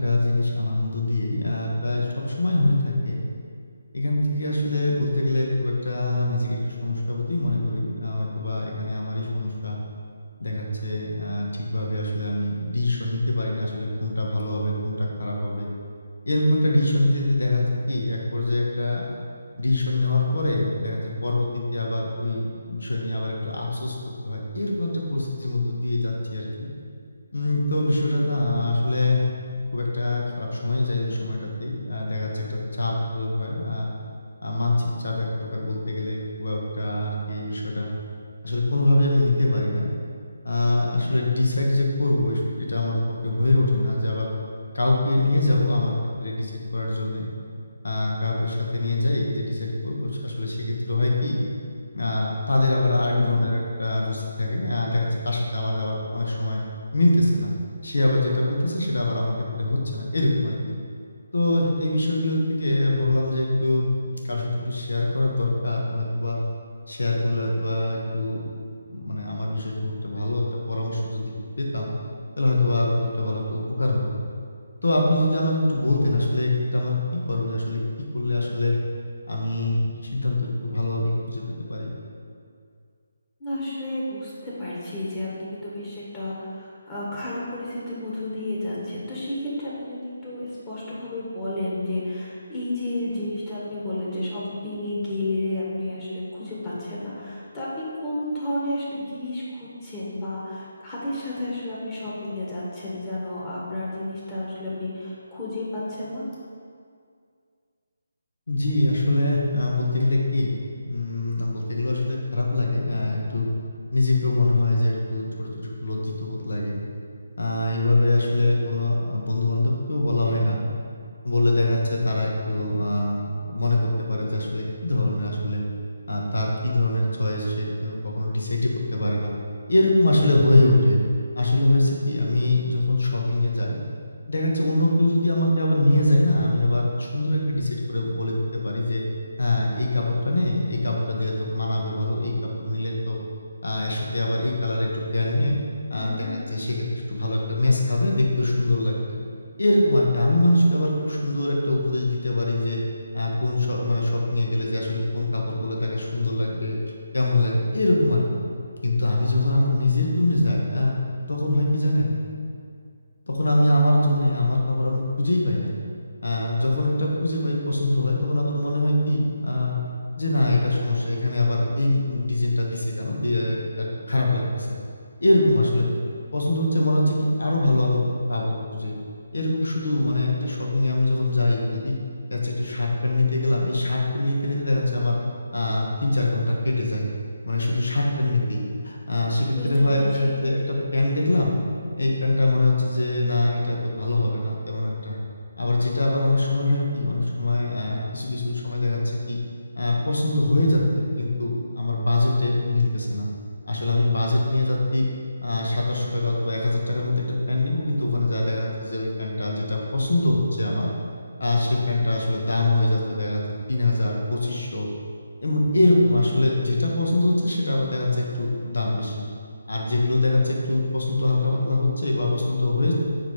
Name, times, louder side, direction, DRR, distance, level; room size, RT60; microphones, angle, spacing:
voice 1, 0.0-3.2 3.9-9.8 10.4-15.7 16.2-17.6 17.9-19.1 19.6-23.9 24.2-26.7 27.3-29.2 29.7-33.9 34.4-37.9 38.4-39.9 40.4-44.3 44.7-45.9 46.2-47.3 47.8-51.4 51.9-56.6 56.9-57.5 57.8-60.6 61.3-66.4 66.9-68.4 68.9-71.9 72.4-74.2 74.8-77.8 78.1-78.8 79.3-79.8 80.1-81.4 81.7-81.9 108.5-110.5 110.8-113.5 113.9-116.8 117.4-120.7 121.2-125.6 126.1-129.3 129.7-131.0 131.3-133.8 134.3-139.0 139.4-143.2 143.6-145.6 145.9-149.0 149.6-152.8 153.1-156.8 157.1-158.2 158.8-160.9 161.3-162.1 163.3-165.7 166.2-169.8 170.2-174.7 175.2-175.9 176.3-178.0 178.3-178.9 179.3-181.9 182.3-185.2 185.5-187.1 187.4-191.5 192.0-195.2 195.6-199.4 199.7-203.3 203.7-205.1 205.4-210.9 211.4-213.4 213.7-214.9 215.4-219.2 219.7-222.9, left 2 dB, 75° left, -1 dB, 1.4 m, -23 dB
voice 2, 53.0-53.4 83.4-106.3 146.0-146.3 189.5-190.4, left 1 dB, 25° left, -8 dB, 1.7 m, -31 dB
6.7 x 4.9 x 5.0 m, 2.2 s
figure-of-eight pair, 155°, 0 cm